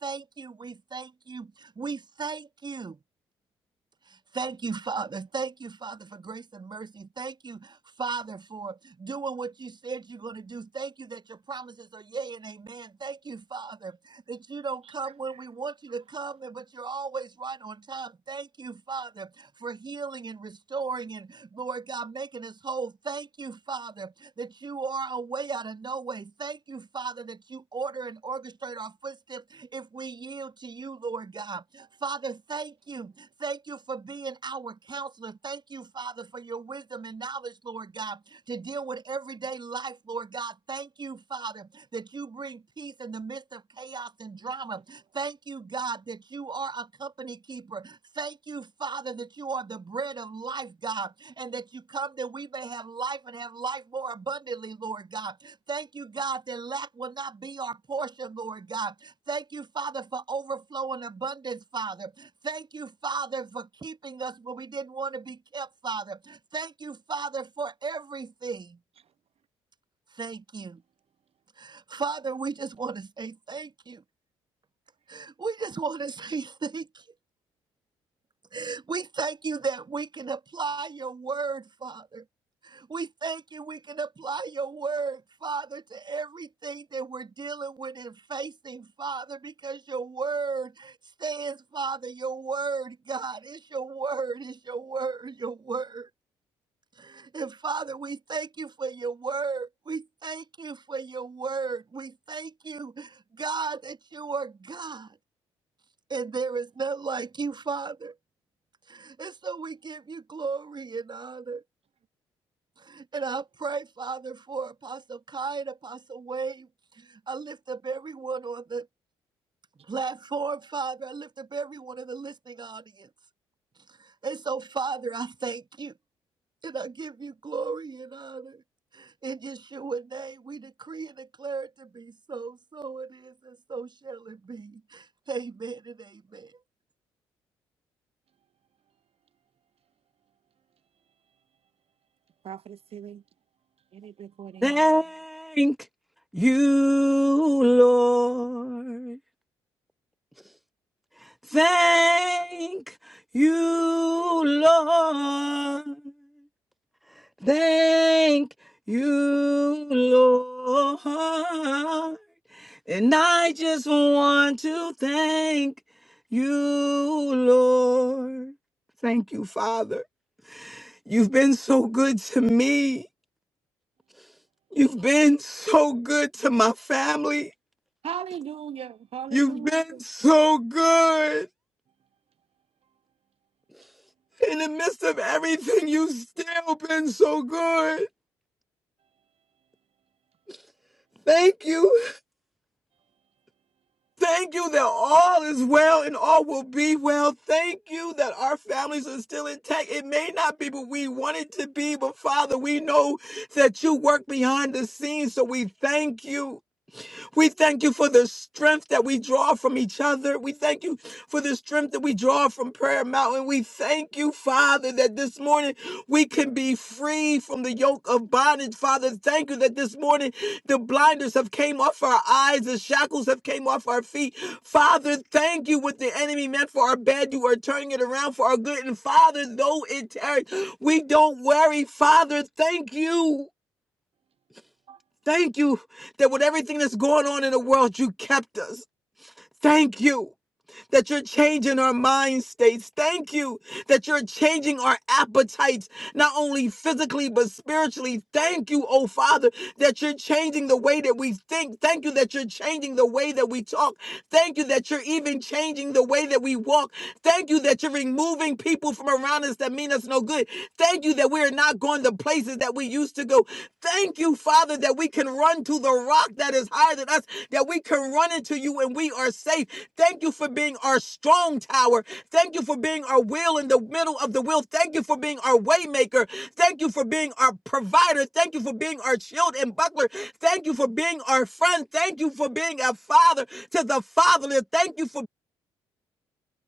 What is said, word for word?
thank you. We thank you. We thank you. Thank you, Father. Thank you, Father, for grace and mercy. Thank you, Father, for doing what you said you're going to do. Thank you that your promises are yea and amen. Thank you, Father, that you don't come when we want you to come, but you're always right on time. Thank you, Father, for healing and restoring and, Lord God, making us whole. Thank you, Father, that you are a way out of no way. Thank you, Father, that you order and orchestrate our footsteps if we yield to you, Lord God. Father, thank you. Thank you for being our counselor. Thank you, Father, for your wisdom and knowledge, Lord God, to deal with everyday life, Lord God. Thank you, Father, that you bring peace in the midst of chaos and drama. Thank you, God, that you are a company keeper. Thank you, Father, that you are the bread of life, God, and that you come that we may have life and have life more abundantly, Lord God. Thank you, God, that lack will not be our portion, Lord God. Thank you, Father, for overflow and abundance, Father. Thank you, Father, for keeping us when we didn't want to be kept, Father. Thank you, Father, for everything. Thank you. Father, we just want to say thank you. We just want to say thank you. We thank you that we can apply your word, Father. We thank you we can apply your word, Father, to everything that we're dealing with and facing, Father, because your word stands, Father. Your word, God, it's your word, it's your word, your word. And Father, we thank you for your word. We thank you for your word. We thank you, God, that you are God and there is none like you, Father. And so we give you glory and honor. And I pray, Father, for Apostle Kai and Apostle Wade. I lift up everyone on the platform, Father. I lift up everyone in the listening audience. And so, Father, I thank you. And I give you glory and honor. In Yeshua's name, we decree and declare it to be so. So it is, and so shall it be. Amen and amen. Prophetess Tilly, any recording? Thank you, Lord. Thank you, Lord. Thank you, Lord. And I just want to thank you, Lord. Thank you, Father. You've been so good to me. You've been so good to my family. Hallelujah. You've Hallelujah. been so good. In the midst of everything, you've still been so good. Thank you. Thank you that all is well and all will be well. Thank you that our families are still intact. It may not be what we want it to be, but Father, we know that you work behind the scenes, so we thank you. We thank you for the strength that we draw from each other. We thank you for the strength that we draw from Prayer Mountain. We thank you, Father, that this morning we can be free from the yoke of bondage. Father, thank you that this morning the blinders have came off our eyes, the shackles have came off our feet. Father, thank you. What the enemy meant for our bad, you are turning it around for our good. And Father, though it tarries, we don't worry. Father, thank you. Thank you that with everything that's going on in the world, you kept us. Thank you that you're changing our mind states. Thank you that you're changing our appetites, not only physically, but spiritually. Thank you, oh Father, that you're changing the way that we think. Thank you that you're changing the way that we talk. Thank you that you're even changing the way that we walk. Thank you that you're removing people from around us that mean us no good. Thank you that we're not going to places that we used to go. Thank you, Father, that we can run to the rock that is higher than us, that we can run into you and we are safe. Thank you for being our strong tower. Thank you for being our wheel in the middle of the wheel. Thank you for being our way maker. Thank you for being our provider. Thank you for being our shield and buckler. Thank you for being our friend. Thank you for being a father to the fatherless. Thank you for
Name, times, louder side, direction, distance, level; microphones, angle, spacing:
voice 1, 0.0-3.0 4.1-68.8 70.1-70.8 71.6-74.0 75.1-77.1 78.5-82.3 82.6-96.1 96.9-105.2 106.1-108.2 108.9-111.6 112.8-118.9 119.8-123.1 123.9-125.9 126.6-128.6 128.9-136.6, right 5 dB, 35° right, 6.0 m, -35 dB
voice 2, 142.4-143.2 143.9-144.8 178.0-180.0 234.9-235.0, right 9 dB, 55° right, 1.6 m, -37 dB
voice 3, 144.6-145.8 146.3-149.2 151.5-156.0 157.4-158.5 158.9-162.2 162.5-165.7 166.3-168.5 169.0-170.0 170.5-173.1 174.7-177.5 179.3-181.5 184.4-188.1 190.5-190.6 191.3-192.2 194.2-206.6 206.9-233.5 235.3-238.8 239.2-239.3 239.6-240.3 240.7-285.3, equal, ahead, 2.0 m, -22 dB
hypercardioid pair, 45°, 12 cm